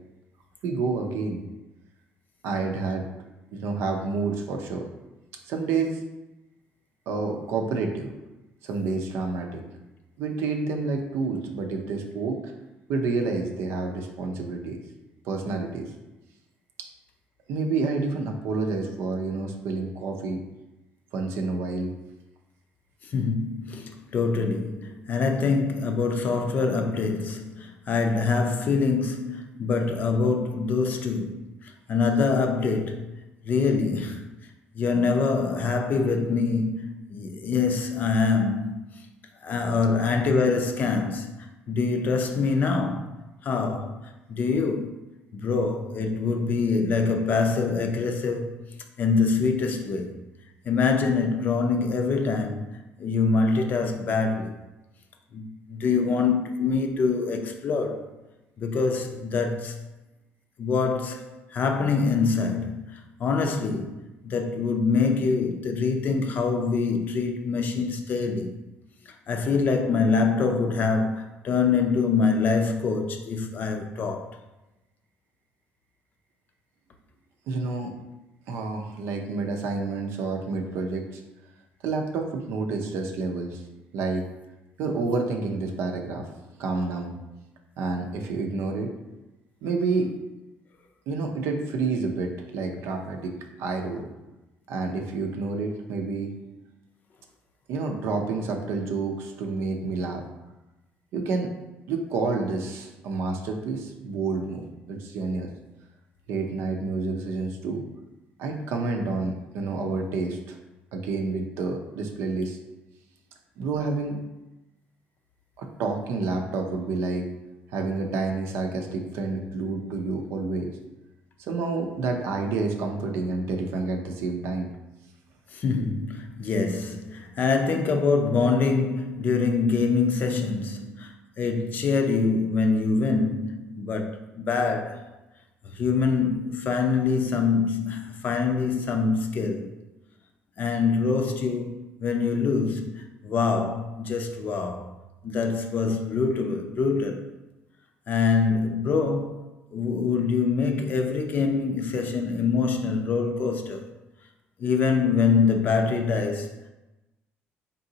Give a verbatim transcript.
If we go again, I'd had you know have moods for sure. Some days uh, cooperative, some days dramatic. We treat them like tools, but if they spoke, we realize they have responsibilities, personalities. Maybe I'd even apologize for you know spilling coffee once in a while. Totally. And I think about software updates. I'd have feelings, but about those two. Another update. Really? You're never happy with me. Yes, I am. Uh, Or antivirus scans. Do you trust me now? How? Do you? Bro, it would be like a passive aggressive in the sweetest way. Imagine it groaning every time you multitask badly. Do you want me to explode? Because that's what's happening inside. Honestly, that would make you to rethink how we treat machines daily. I feel like my laptop would have turned into my life coach if I talked. You know, uh, like mid assignments or mid projects, the laptop would notice stress levels. Like, you're overthinking this paragraph, calm down. And if you ignore it, maybe, you know, it'd freeze a bit, like dramatic eye roll. And if you ignore it, maybe, you know, dropping subtle jokes to make me laugh. You can, you call this a masterpiece? Bold move. It's genius. Late night music sessions too. I'd comment on you know our taste again with the this playlist. Bro, having a talking laptop would be like having a tiny sarcastic friend glued to you always. Somehow that idea is comforting and terrifying at the same time. Yes, and I think about bonding during gaming sessions. It cheer you when you win, but bad. Human finally some finally some skill and roast you when you lose. Wow, just wow. That was brutal, brutal. And bro, w- would you make every gaming session emotional roller coaster, even when the battery dies?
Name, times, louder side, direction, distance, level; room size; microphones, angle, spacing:
voice 1, 0.6-1.5 2.4-3.1 3.5-4.9 5.5-6.0 7.1-8.1 8.6-9.6 10.2-12.5 12.9-14.8 15.2-15.9 17.5-20.4 21.1-21.9 77.5-78.0 78.5-81.2 81.8-83.6 83.9-84.3 84.8-86.3 86.6-87.1 87.8-88.9 89.6-90.2 91.1-94.1 94.7-96.3 97.7-100.3 101.1-101.6 101.9-105.5 106.3-107.8 108.4-110.6 110.9-112.6 113.6-114.2 115.6-117.3 117.7-120.8 121.4-124.7, right 3 dB, 85° right, 0.6 m, -29 dB
voice 2, 23.0-31.4 31.9-33.1 33.5-34.2 34.8-38.9 39.4-43.1 43.4-44.0 44.3-44.9 45.3-48.6 49.0-50.2 50.7-52.7 53.0-54.6 55.3-58.1 58.6-59.8 60.6-68.6 69.3-74.4 125.5-135.0 135.7-139.7 140.6-144.9 145.2-147.3 148.1-149.5 149.7-153.9 154.6-156.6, left 4 dB, 45° left, 0.5 m, -25 dB
4.0 x 3.7 x 2.8 m
cardioid pair, 135°, 4 cm